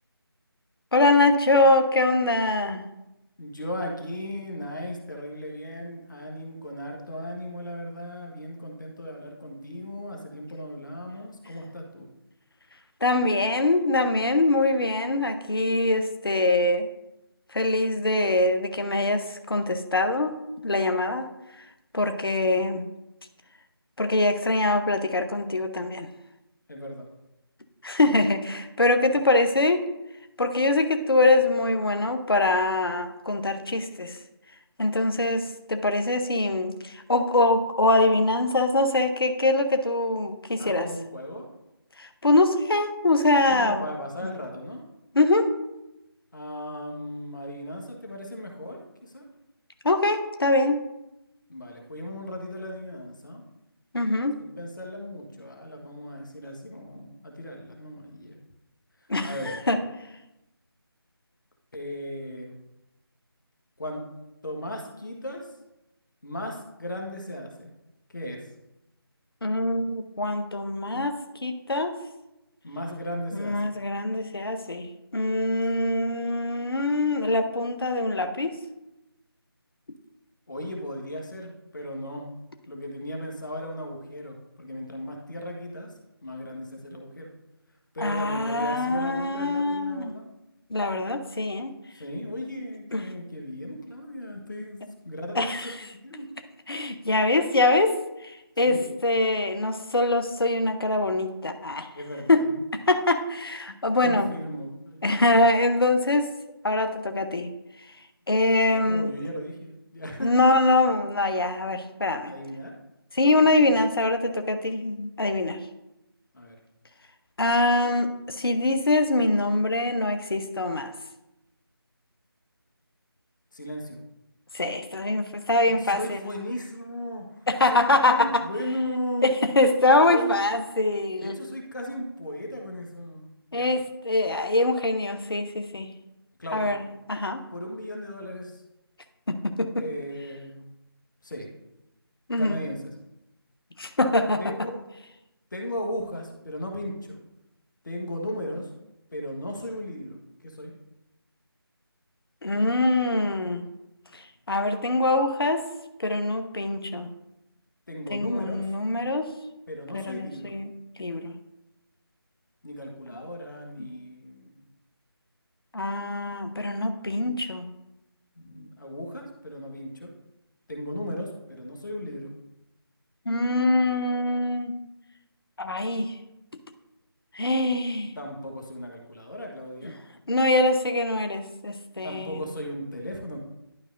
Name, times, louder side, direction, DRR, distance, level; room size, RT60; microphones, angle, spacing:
voice 1, 0.9-2.8 13.0-16.9 17.5-20.3 20.6-21.3 21.9-22.8 24.0-26.1 27.8-29.8 30.4-34.2 34.8-40.9 42.0-43.8 44.2-44.3 45.1-45.5 49.8-50.8 53.9-54.4 59.1-59.8 69.4-71.9 73.3-74.9 75.1-78.5 88.0-90.1 90.7-91.7 92.9-93.0 95.3-95.7 96.7-98.0 98.2-101.9 102.3-102.4 102.7-104.3 105.0-106.3 106.6-107.5 108.3-109.1 110.2-112.3 113.1-115.6 117.4-120.9 124.5-126.2 127.5-128.4 129.2-131.4 133.5-135.9 136.5-136.8 137.1-137.4 139.3-139.8 142.3-142.6 143.8-144.4 152.4-153.6 154.1-155.6 156.0-157.1 158.1-159.3 159.9-160.7 161.0-161.3 163.1-163.2 163.8-163.9 165.7-167.7 173.3-174.7 175.6-176.1 177.3-178.1 180.3-182.4, left 2 dB, 65° left, 7 dB, 0.8 m, -23 dB
voice 2, 3.4-12.1 26.7-27.1 29.1-29.3 40.6-41.5 43.5-44.8 46.3-49.2 51.5-53.4 54.4-58.4 59.2-59.6 61.7-62.6 63.8-64.0 64.4-65.5 66.2-67.7 68.1-68.5 72.6-73.7 75.8-75.9 80.5-82.3 82.7-85.9 86.2-87.3 87.9-90.3 91.9-94.8 95.0-96.3 98.6-98.9 101.9-102.6 103.7-103.8 104.0-105.1 108.7-110.3 112.3-112.7 116.3-116.6 123.5-124.0 125.4-129.3 130.1-130.3 131.2-133.7 136.4-136.8 137.5-138.6 139.8-140.7 141.2-141.5 142.4-142.9 144.4-144.9 145.5-147.2 147.8-148.7 149.1-150.7 157.9-158.7 159.7-160.6 162.6-164.6 168.3-170.1 170.7-172.3 178.2-180.0 182.0-183.4, equal, 50° left, 1 dB, 1.4 m, -36 dB
11.5 x 4.8 x 2.6 m, 0.92 s
figure-of-eight pair, 160°, 13 cm